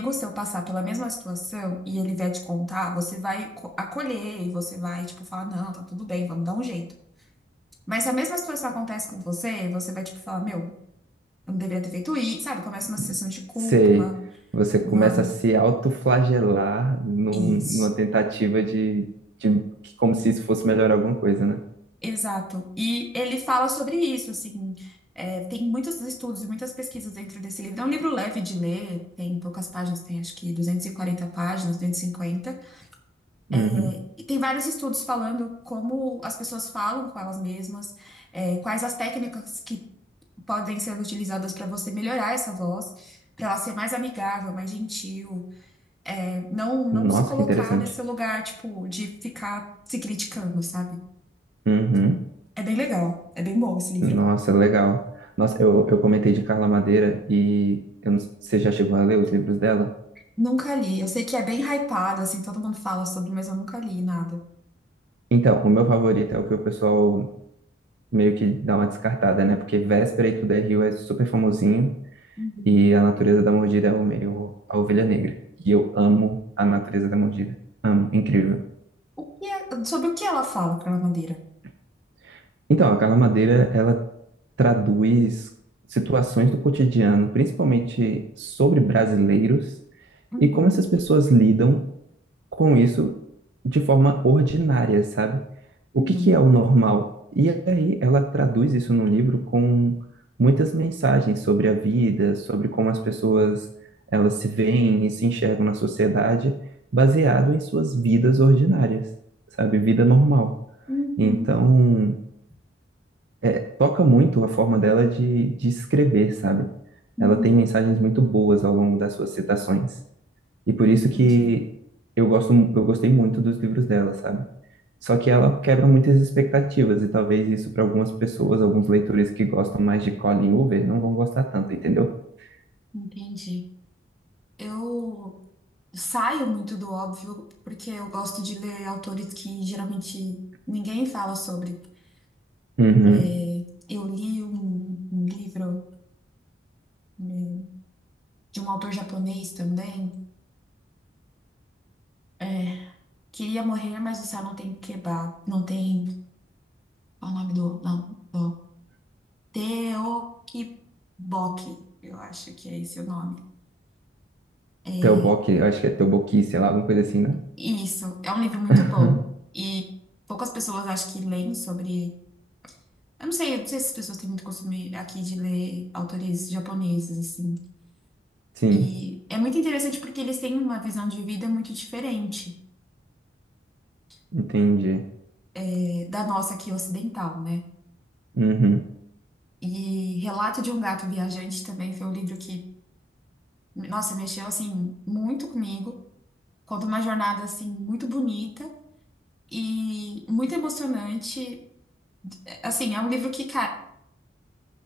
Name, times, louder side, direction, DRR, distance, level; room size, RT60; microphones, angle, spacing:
voice 1, 0.0-3.5 3.8-6.9 7.9-10.7 11.5-14.1 14.8-15.3 17.3-17.9 22.0-32.8 33.5-34.0 34.3-39.8 40.5-45.5 46.0-51.0 52.6-54.2 60.4-64.4 72.4-72.8 79.2-81.4 90.3-90.7 96.0-96.3 110.9-111.5 117.2-117.7 120.9-121.5 132.9-133.7 134.6-135.3 135.9-140.4 140.7-141.8 143.1-145.8 147.2-147.7 148.5-150.1 152.4-152.9 153.3-156.1 157.2-158.6 159.5-160.2 160.5-160.7 161.2-161.8 162.0-163.4 164.8-165.4 167.6-169.2 169.5-169.9 170.3-172.2 173.2-177.6 178.7-182.5 185.5-187.7 189.6-192.6 193.8-195.9 196.7-198.7 199.5-201.6 202.2-203.7, left 1 dB, ahead, 0 dB, 1.2 m, -29 dB
voice 2, 13.7-14.0 14.5-19.0 19.4-19.6 20.0-21.6 33.5-33.9 46.9-47.8 51.7-52.2 54.0-59.9 65.3-67.3 68.1-71.9 72.7-75.3 75.6-77.5 77.8-78.6 82.3-82.4 82.7-84.0 84.6-85.5 85.9-89.7 90.4-91.8 92.6-93.1 93.6-95.4 95.9-97.0 97.4-99.9 100.4-103.6 104.1-106.5 106.9-109.0 109.6-110.5 111.2-112.2 113.4-116.7 117.2-119.9 120.7-121.6 122.2-124.4 125.0-132.1 142.8-143.3 165.0-167.4 168.7-169.2 178.6-178.9 184.3-185.0 188.4-188.8, right 3 dB, 70° right, 6 dB, 0.6 m, -20 dB
15.0 x 7.0 x 2.7 m, 0.74 s
head